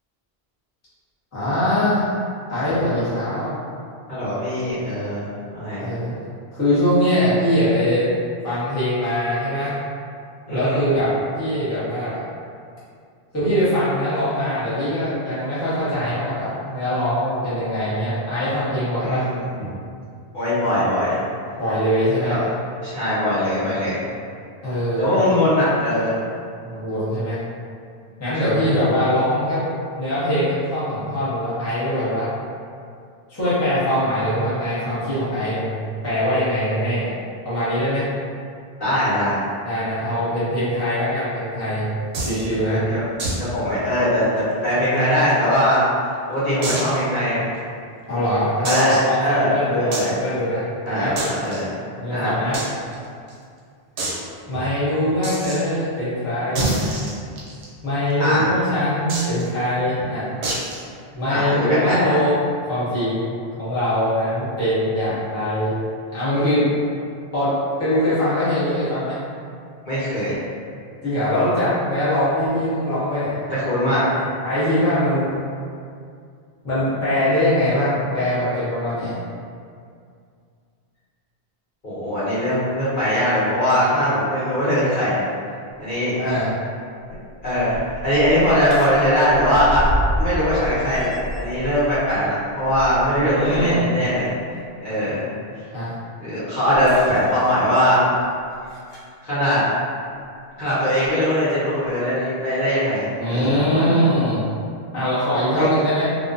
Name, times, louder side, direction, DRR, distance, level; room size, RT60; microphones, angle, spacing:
voice 1, 1.3-2.1 2.5-3.5 5.8-6.2 6.5-8.1 8.4-9.8 10.5-12.2 13.3-19.3 21.6-22.4 24.6-25.1 26.6-27.4 28.2-29.6 30.0-32.3 33.3-37.1 37.4-38.1 39.6-41.8 42.2-42.8 48.1-51.1 52.0-52.6 54.5-56.8 57.8-60.3 61.1-62.3 62.6-63.3 63.6-65.7 66.1-66.7 67.3-69.2 71.0-73.5 74.0-75.3 76.6-79.2 86.2-86.5 93.2-93.9 95.7-95.9 103.1-104.4 104.9-106.0, equal, 15° left, -13 dB, 0.7 m, -22 dB
voice 2, 4.1-5.3 5.5-5.9 10.5-10.8 19.0-19.4 20.3-21.2 22.2-22.4 22.8-24.1 25.0-26.2 28.5-28.8 38.8-39.3 42.7-43.0 43.4-44.2 44.6-45.8 46.3-47.5 48.6-50.1 50.8-51.7 52.1-52.3 58.2-58.5 61.3-62.1 69.8-70.3 73.5-74.0 81.8-85.2 85.8-86.1 87.4-89.8 90.2-94.3 94.8-95.2 96.2-98.0 99.2-99.6 100.6-104.0 105.5-105.7, equal, 55° left, -13 dB, 1.1 m, -21 dB
sound 1, 42.1-42.4 43.2-43.5 43.7-43.8 44.2-44.3 45.0-45.8 46.6-47.0 47.5-47.6 48.6-49.1 49.9-50.1 51.2-51.6 52.5-52.7 52.9-53.0 53.3-53.4 54.0-54.2 55.2-55.6 56.5-57.6 59.1-59.4 60.4-60.8, right 2 dB, 85° right, 0.9 m, -26 dB
sound 2, 87.1-93.7 94.1-94.3 96.7-99.1 100.1-100.2 101.0-101.1, equal, 75° left, 0.9 m, -30 dB
2.4 x 2.1 x 2.5 m, 2.3 s
omnidirectional pair, 1.0 m